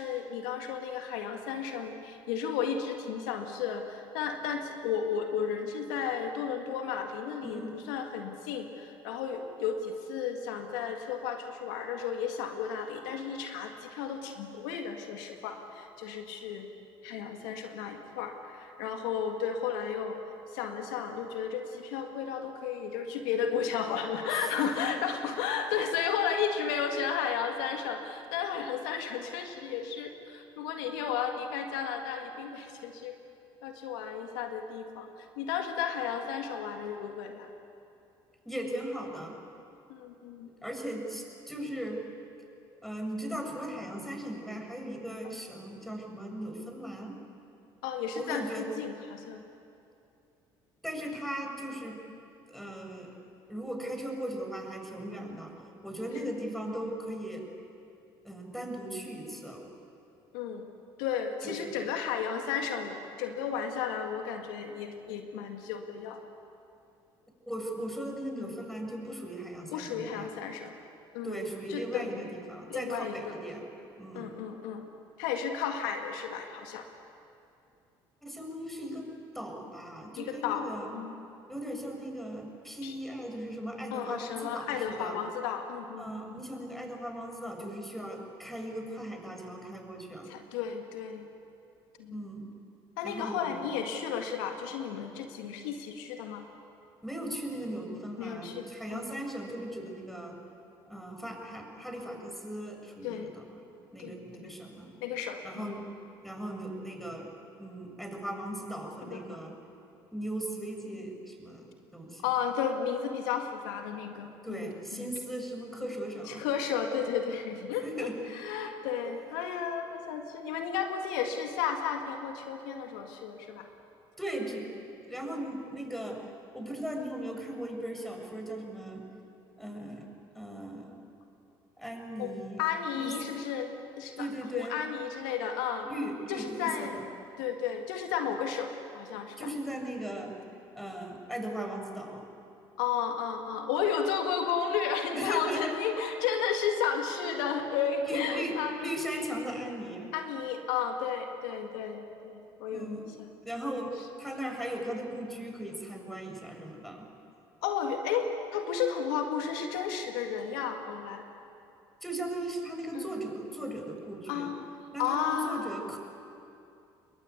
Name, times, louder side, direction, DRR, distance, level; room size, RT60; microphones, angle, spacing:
voice 1, 0.0-16.7 17.0-20.2 20.5-33.1 33.6-37.5 39.9-40.5 47.8-49.4 60.3-60.6 61.0-66.2 68.4-68.5 69.7-70.7 71.1-71.4 71.7-72.3 72.7-73.4 74.1-74.8 75.2-76.9 80.2-80.7 80.9-81.1 82.8-83.0 83.9-86.4 90.3-91.3 92.0-92.2 93.0-96.4 98.2-99.0 103.0-103.3 104.0-104.5 105.0-105.7 109.1-109.4 112.2-115.1 116.3-123.7 132.2-133.7 134.0-134.3 134.5-135.9 136.3-136.9 137.4-139.5 142.8-148.9 150.1-153.3 157.6-161.2 162.9-163.0 164.3-164.7 165.0-165.7, left 7 dB, 80° left, 4 dB, 1.9 m, -33 dB
voice 2, 7.4-7.8 24.3-25.0 38.4-39.4 40.6-42.0 42.8-47.2 48.2-48.7 50.8-52.0 52.5-53.1 53.5-55.5 55.8-57.5 58.2-59.6 61.4-61.9 67.5-70.4 71.2-73.7 74.0-74.3 78.2-79.1 79.3-80.9 81.5-85.2 86.0-90.3 92.1-92.5 93.0-93.7 97.0-100.4 100.9-103.6 103.9-104.9 105.4-105.9 106.2-107.3 107.6-109.6 110.1-111.6 111.9-112.3 114.4-116.4 117.8-118.2 124.2-124.7 125.0-126.3 126.5-129.0 129.6-130.1 130.3-131.0 131.8-132.6 132.9-133.4 134.2-134.8 135.8-137.1 139.4-140.3 140.7-142.2 145.1-145.8 148.1-150.1 152.7-153.1 153.4-157.1 162.0-164.5 164.9-166.0, right 1 dB, ahead, 2 dB, 7.5 m, -38 dB
29.0 x 21.5 x 8.6 m, 2.6 s
hypercardioid pair, 60°, 12 cm